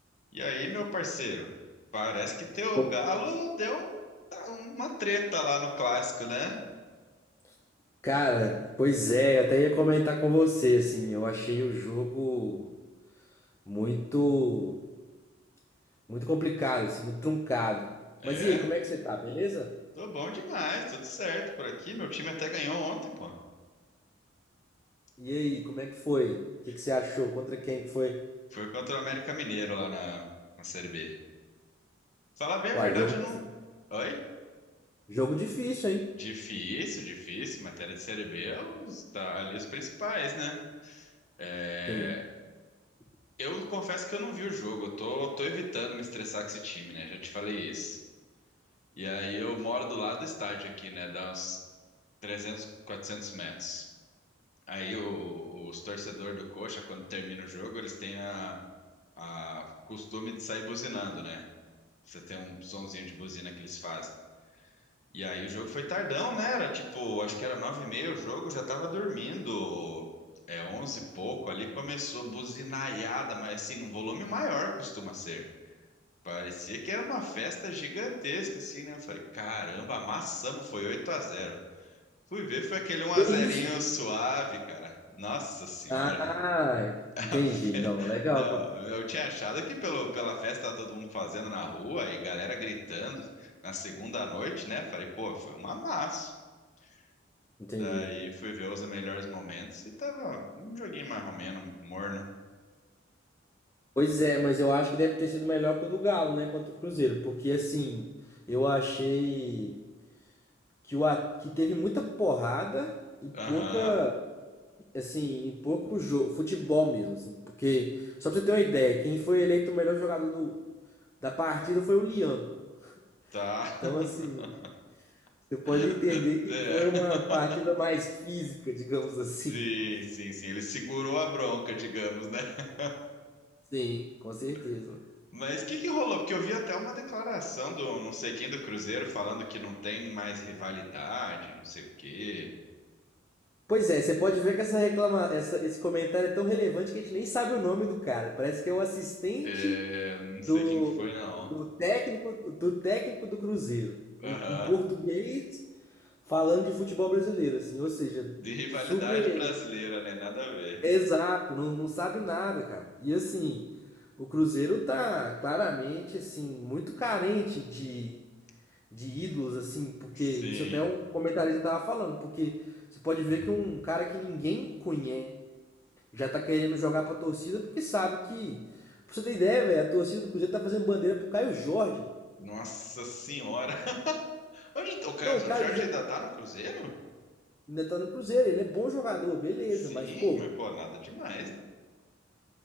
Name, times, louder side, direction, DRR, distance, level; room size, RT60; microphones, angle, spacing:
voice 1, 0.3-1.5 1.9-3.9 4.3-6.6 18.2-18.6 20.0-23.4 28.5-30.3 30.6-31.2 32.4-33.4 33.9-34.2 36.2-41.1 41.4-42.3 43.4-48.0 49.0-51.6 52.2-53.9 54.7-58.6 59.2-61.5 62.1-64.1 65.1-70.1 70.5-75.4 76.2-81.6 82.3-86.2 87.2-96.3 97.7-102.2 113.3-114.0 123.3-123.9 124.4-124.7 125.7-126.2 126.5-127.4 129.5-132.9 134.5-134.7 135.3-142.5 149.4-151.5 154.2-154.7 158.4-160.8 170.1-170.8 182.4-184.2 184.5-186.9 189.8-191.5, left 2 dB, 40° left, 3 dB, 1.6 m, -35 dB
voice 2, 8.0-12.7 13.7-14.8 16.1-17.9 18.2-19.7 25.2-28.2 32.7-33.1 35.1-36.0 41.9-42.2 83.2-83.6 85.9-88.6 97.6-98.1 104.0-108.1 108.5-109.8 110.8-114.1 114.9-120.6 121.2-122.5 122.8-122.9 123.8-124.4 125.5-129.6 133.7-135.0 143.7-149.8 150.5-150.9 151.5-154.0 154.2-155.6 156.3-158.3 158.9-159.5 160.8-163.6 164.2-168.2 168.9-175.3 176.1-182.1 185.2-185.8 187.7-190.4, left 1 dB, 15° left, 2 dB, 0.6 m, -29 dB
12.0 x 7.6 x 5.2 m, 1.4 s
head